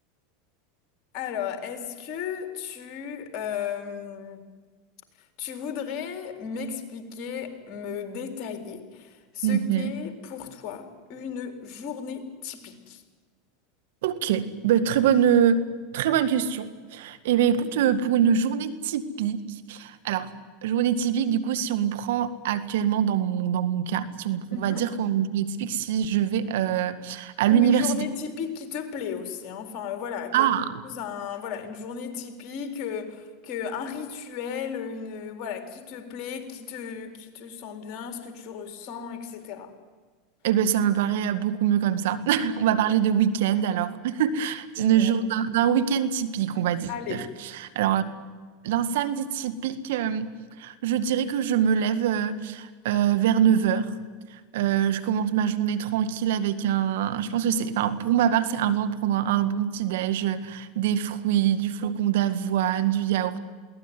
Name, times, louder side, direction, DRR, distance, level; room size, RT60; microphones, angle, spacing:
voice 1, 1.1-4.6 5.4-13.0 24.5-24.9 27.5-30.5 30.8-39.7 44.8-45.1 46.9-47.3, left 7 dB, 50° left, 6 dB, 4.1 m, -35 dB
voice 2, 9.4-10.0 14.0-15.6 15.9-20.3 20.6-28.1 30.3-30.8 40.4-48.1 48.6-50.3 50.6-54.0 54.3-63.4, right 9 dB, 70° right, 11 dB, 1.7 m, -24 dB
22.5 x 17.5 x 9.8 m, 1.4 s
hypercardioid pair, 95°, 0 cm